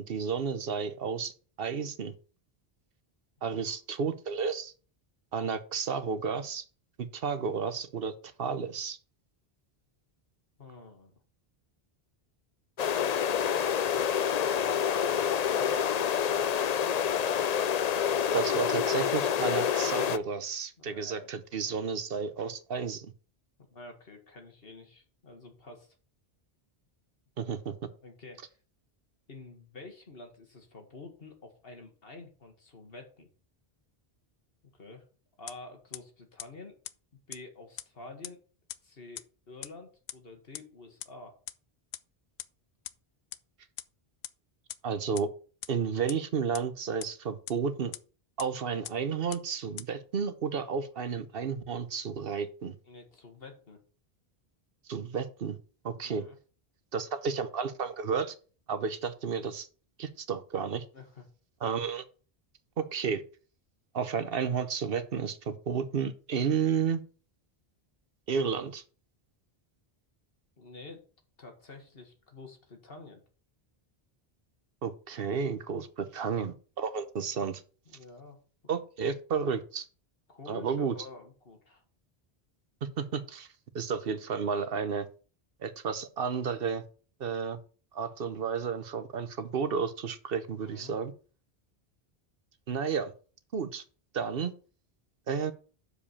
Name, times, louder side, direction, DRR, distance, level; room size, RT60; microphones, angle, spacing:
voice 1, 0.0-1.3 1.6-2.1 3.4-4.7 5.3-6.6 7.0-8.1 8.4-9.0 18.3-23.1 27.4-27.8 44.8-45.3 45.7-47.9 48.4-52.7 54.9-55.6 55.8-56.3 56.9-58.3 58.7-59.7 60.0-60.8 61.6-62.0 62.8-63.2 63.9-67.0 68.3-68.8 74.8-77.6 78.7-79.9 80.5-81.0 83.0-83.5 83.7-85.1 85.6-86.8 87.2-87.6 87.9-91.1 92.7-93.1 93.5-93.8 94.1-94.5 95.3-95.5, right 6 dB, 65° right, 12 dB, 1.0 m, -32 dB
voice 2, 10.6-11.2 13.6-14.4 15.5-16.2 20.8-21.3 21.6-21.7 23.7-26.0 28.0-28.5 29.3-33.3 34.7-35.0 35.4-36.8 37.3-38.4 38.8-41.4 52.9-53.8 55.9-56.4 60.9-61.2 70.6-71.0 71.4-73.2 76.0-76.1 77.9-78.4 80.3-81.8 90.6-91.0, left 3 dB, 70° left, 4 dB, 2.1 m, -49 dB
sound 1, 12.8-20.2, left 8 dB, 50° left, 0.5 m, -27 dB
sound 2, 35.5-35.6 35.9-36.0 36.4-36.5 36.8-36.9 37.3-37.4 37.8-37.9 38.2-38.3 38.7-38.8 39.2-39.3 39.6-39.7 40.1-40.2 40.5-40.6 41.0-41.1 41.5-41.6 41.9-42.0 42.4-42.5 42.8-42.9 43.3-43.4 43.8-43.9 44.2-44.3 44.7-44.8 45.1-45.2 45.6-45.7 46.1-46.2 46.5-46.6 47.0-47.1 47.5-47.6 47.9-48.0 48.4-48.5 48.8-48.9 49.3-49.4 49.8-49.9, left 12 dB, 85° left, 0.8 m, -38 dB
6.9 x 5.0 x 7.0 m, 0.38 s
omnidirectional pair, 1.0 m